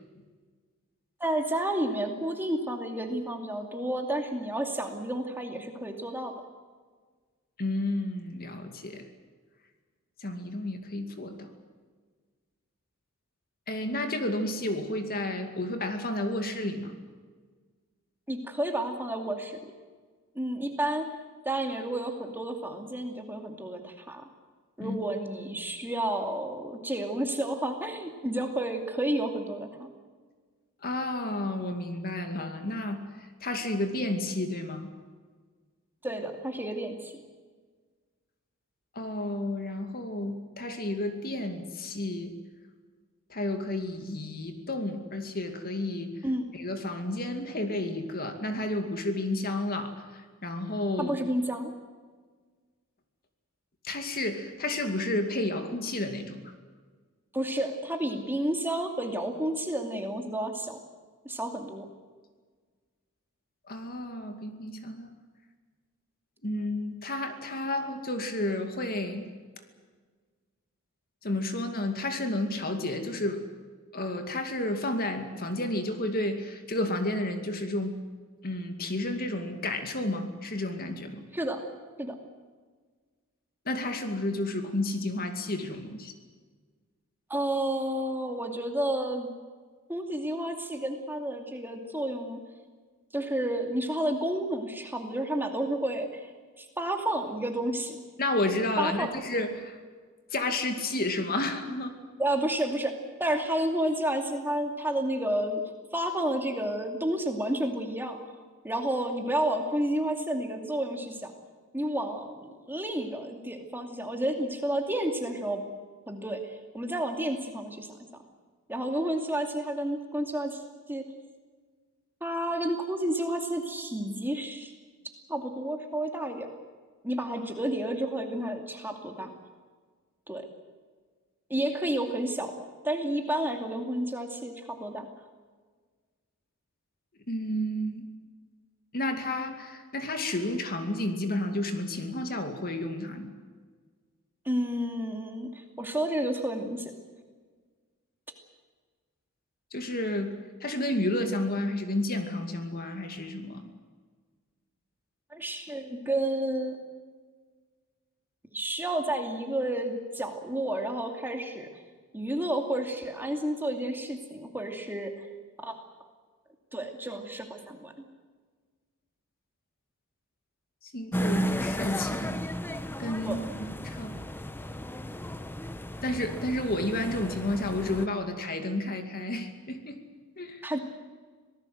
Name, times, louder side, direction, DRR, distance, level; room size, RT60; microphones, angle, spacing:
voice 1, 1.2-6.3 18.3-19.7 20.3-21.1 21.4-24.3 24.8-29.9 36.0-37.1 46.2-46.4 51.0-51.7 57.3-60.8 61.2-61.9 81.3-81.6 82.0-82.2 87.3-89.3 89.9-92.4 93.1-96.3 96.6-98.0 98.8-99.2 102.2-102.9 103.2-105.6 105.9-108.2 108.6-111.3 111.7-115.6 116.1-118.0 118.7-120.6 120.9-121.0 122.2-124.7 125.3-126.5 127.0-129.3 130.3-130.5 131.5-135.1 144.4-146.9 155.3-156.8 158.5-161.7 162.1-165.3 165.6-165.8 166.7-168.1 173.3-173.4 180.6-180.8, right 1 dB, 10° right, 4 dB, 2.5 m, -31 dB
voice 2, 7.6-9.0 10.2-11.5 13.7-17.0 24.8-25.0 30.8-33.0 33.4-34.9 38.9-42.3 43.3-46.1 46.5-51.2 53.8-56.4 63.7-65.1 66.4-69.2 71.2-73.4 73.9-78.0 78.4-81.2 83.7-86.1 98.2-99.8 100.3-101.9 137.3-138.1 138.9-143.3 149.7-150.3 150.6-153.7 170.8-172.4 173.0-174.2 176.0-180.0 180.4-180.6, left 1 dB, 45° left, 6 dB, 2.4 m, -31 dB
sound 1, 171.1-178.1, equal, 10° left, 0.8 m, -34 dB
26.0 x 18.5 x 7.8 m, 1.5 s
head